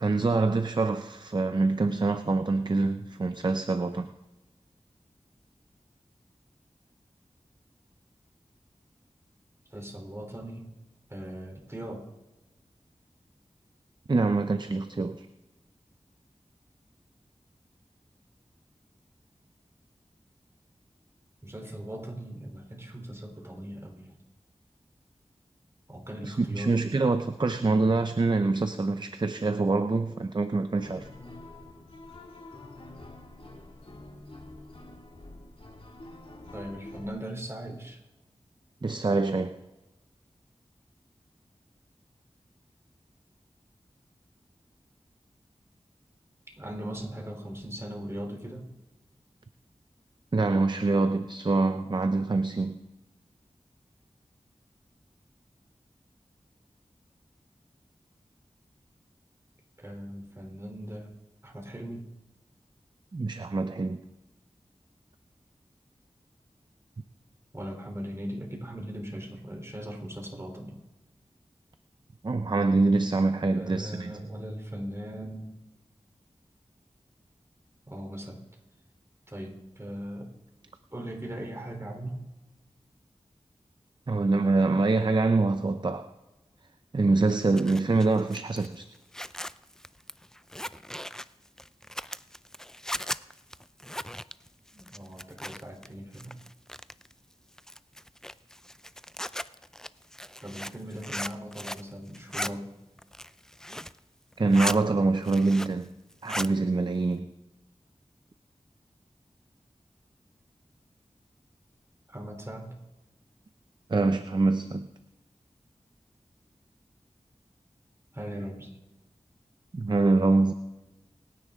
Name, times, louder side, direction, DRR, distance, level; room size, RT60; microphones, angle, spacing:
voice 1, 0.0-4.1 14.1-15.3 26.2-31.1 38.8-39.6 50.3-52.8 63.1-64.0 72.2-74.1 84.1-86.1 86.9-88.9 104.4-105.9 106.2-107.3 113.9-114.9 119.7-120.5, right 3 dB, 40° right, 9 dB, 0.6 m, -25 dB
voice 2, 9.7-10.7 11.1-12.0 21.4-24.2 25.9-26.8 27.4-28.2 36.5-38.0 46.5-48.7 59.8-61.1 61.4-62.1 67.5-70.7 73.5-75.5 77.9-78.4 79.3-80.3 80.9-82.2 94.7-96.4 100.4-102.7 112.1-112.8 118.1-118.8, equal, 25° right, 1 dB, 3.4 m, -39 dB
sound 1, 30.8-37.1, left 2 dB, 55° left, 2.2 m, -47 dB
Zipper (clothing), 87.3-95.9 96.1-97.1 97.6-101.9 102.1-102.5 103.0-104.0 104.3-104.8 105.1-105.9 106.1-106.5, equal, 5° left, 0.4 m, -37 dB
26.5 x 10.0 x 3.6 m, 1.1 s
wide cardioid pair, 55°, 11 cm